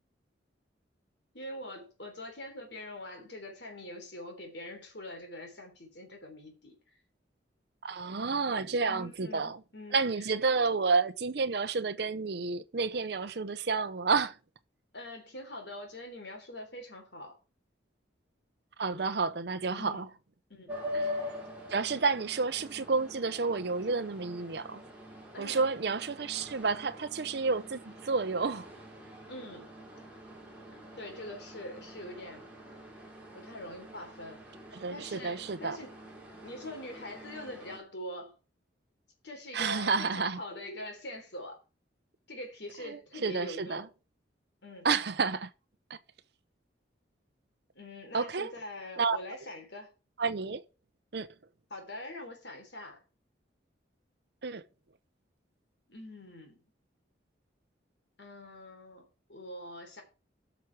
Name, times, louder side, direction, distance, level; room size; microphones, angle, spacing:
voice 1, 1.3-6.7 8.8-10.0 14.9-17.3 19.7-20.1 20.5-20.8 25.3-25.6 29.3-29.7 31.0-32.4 33.3-34.4 34.9-35.9 36.4-38.3 39.2-41.6 42.3-43.9 44.6-44.9 47.7-49.9 51.7-53.0 55.9-56.6 58.2-60.0, left 1 dB, 65° left, 3.5 m, -44 dB
voice 2, 7.8-9.5 9.9-14.4 18.8-20.1 20.9-21.1 21.7-24.8 25.4-28.7 34.7-35.8 39.5-40.4 42.8-43.9 44.8-45.5 45.9-46.0 48.1-48.5 49.0-49.2 50.2-50.6 51.1-51.3 54.4-54.6, right 4 dB, 60° right, 0.6 m, -30 dB
sound 1, 20.7-37.8, left 1 dB, 10° right, 2.8 m, -44 dB
13.5 x 6.0 x 4.6 m
head